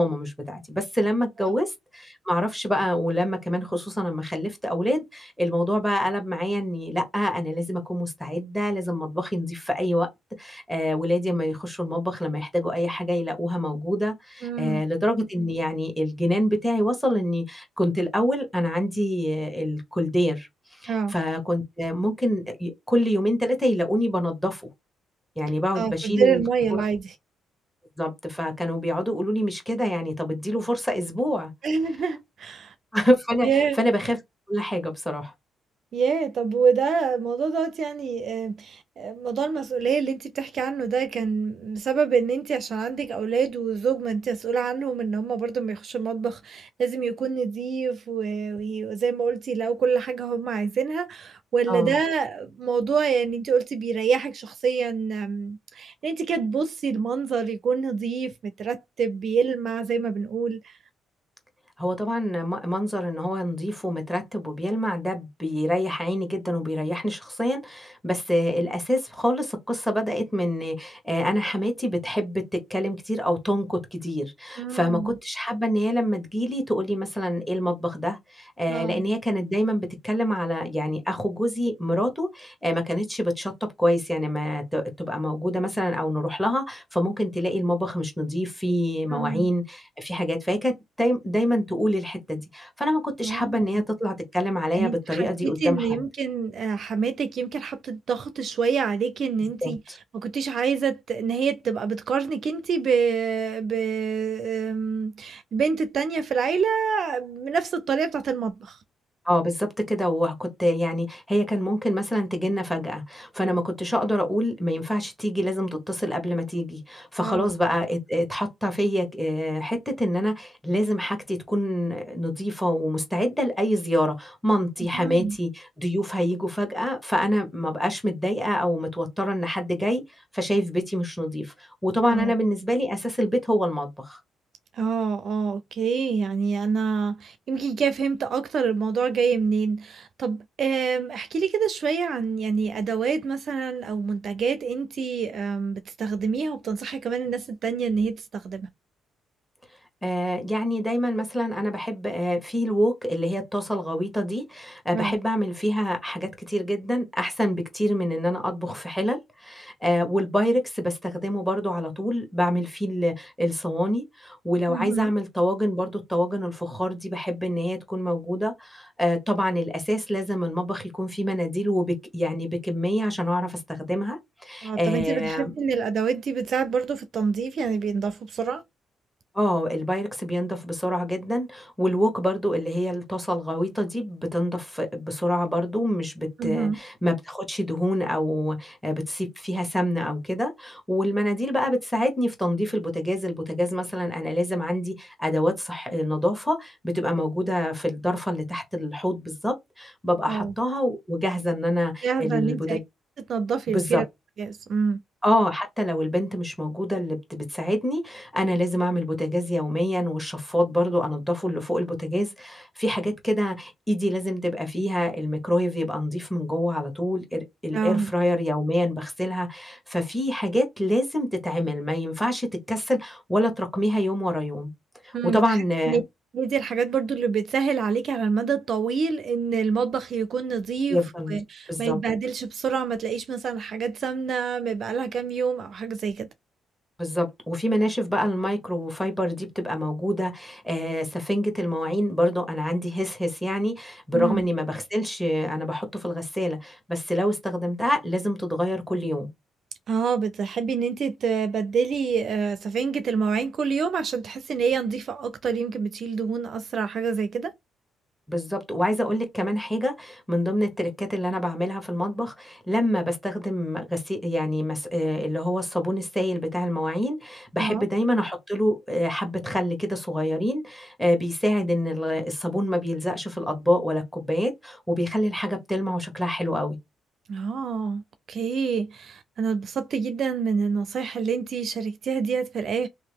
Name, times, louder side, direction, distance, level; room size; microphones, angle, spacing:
voice 1, 0.0-10.1 10.4-20.5 20.8-24.6 25.4-26.4 26.7-26.8 28.0-31.5 32.9-33.5 33.8-34.2 34.5-35.3 51.7-51.9 61.8-72.4 72.7-83.5 83.8-96.0 99.6-99.7 109.2-130.0 130.3-134.2 150.0-175.5 179.3-202.8 203.7-204.0 205.2-224.7 225.0-226.0 230.9-231.4 231.7-232.0 237.0-249.3 258.3-276.8, equal, 5° left, 1.3 m, -26 dB
voice 2, 14.4-14.8 20.9-21.1 25.7-27.1 31.6-32.7 33.4-33.8 35.9-60.7 74.6-75.2 78.7-79.0 89.1-89.5 93.2-93.8 94.7-99.8 100.1-108.8 117.2-117.5 124.9-125.4 132.1-132.3 134.7-148.7 154.9-155.1 164.7-165.1 174.6-178.6 186.4-186.8 200.3-200.5 202.0-202.8 203.3-204.1 204.4-205.0 217.7-218.1 225.1-225.6 225.8-226.0 226.3-231.0 231.3-236.3 244.1-244.4 249.9-257.5 267.6-267.8 277.3-278.0 278.3-282.9, right 6 dB, 60° right, 0.5 m, -26 dB
2.9 x 2.6 x 3.5 m
cardioid pair, 90°, 0 cm